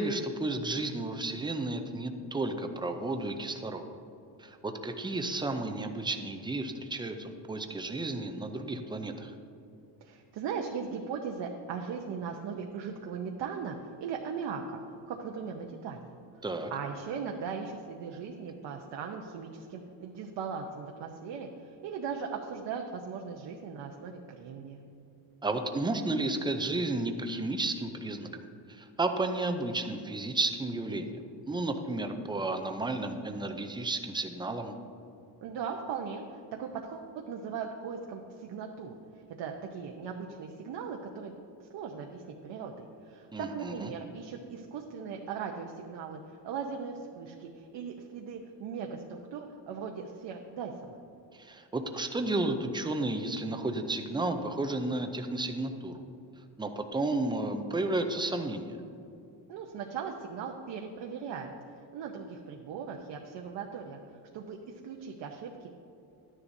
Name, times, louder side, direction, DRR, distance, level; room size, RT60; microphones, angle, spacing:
voice 1, 0.0-3.8 4.4-9.3 16.4-16.7 25.4-28.3 28.7-31.2 31.5-34.8 43.3-43.9 51.3-56.0 56.6-58.7, right 2 dB, 10° right, 6 dB, 0.4 m, -32 dB
voice 2, 10.0-14.8 15.1-16.1 16.7-24.8 35.4-38.9 39.4-41.3 41.7-51.0 59.5-65.7, right 6 dB, 60° right, 2 dB, 0.8 m, -39 dB
12.0 x 10.0 x 2.6 m, 2.6 s
cardioid pair, 150°, 47 cm